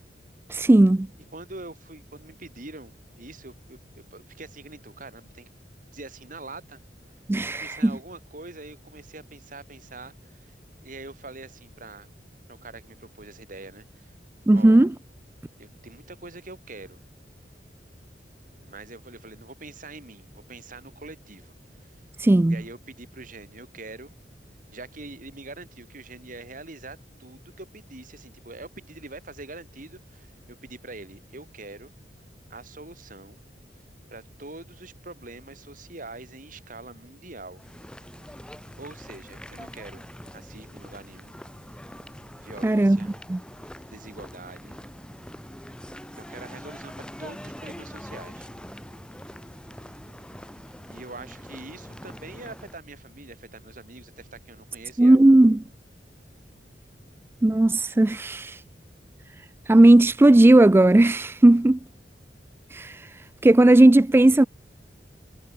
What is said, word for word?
Sim. E quando eu fui, quando me pediram isso, eu, eu, eu fiquei assim, que nem tu, caramba, tem que dizer assim na lata. Tem que pensar em alguma coisa, aí eu comecei a pensar, a pensar, e aí eu falei assim pra, pra o cara que me propôs essa ideia, né? Ó, Uhum. eu, tem muita coisa que eu quero, mas eu falei, eu falei, não vou pensar em mim, vou pensar no coletivo. E aí Sim. eu pedi pro gênio, eu quero, já que ele me garantiu que o gênio ia realizar tudo que eu pedisse, assim, tipo, é o pedido, ele vai fazer garantido. Eu pedi pra ele, eu quero a solução para todos os problemas sociais em escala mundial. Ou seja, eu quero racismo no anime, Caramba. violência, desigualdade. Eu quero a resolução para todos os problemas sociais. E eu acho que isso também ia afetar minha família, afetar meus amigos, até afetar quem eu não conheço. E é algo. Sim. Nossa, a mente explodiu agora. Porque quando a gente pensa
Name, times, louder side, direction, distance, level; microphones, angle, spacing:
voice 1, 0.5-1.1 7.3-7.9 14.5-14.9 22.2-22.6 42.6-43.0 43.3-43.4 55.0-55.6 57.4-58.6 59.7-61.8 62.7-64.4, right 1 dB, 15° right, 0.3 m, -16 dB
voice 2, 1.3-3.8 4.1-5.5 5.9-6.8 7.6-10.5 10.8-12.1 12.5-14.1 14.5-14.8 15.6-17.0 18.6-21.5 21.9-22.0 22.5-24.1 24.7-31.9 32.5-33.4 34.1-37.6 38.8-40.0 40.3-41.3 42.4-43.1 43.9-44.7 46.2-46.9 47.2-48.5 50.9-55.2, right 2 dB, 50° right, 3.3 m, -44 dB
sound 1, 37.6-52.8, equal, 5° left, 2.7 m, -44 dB
head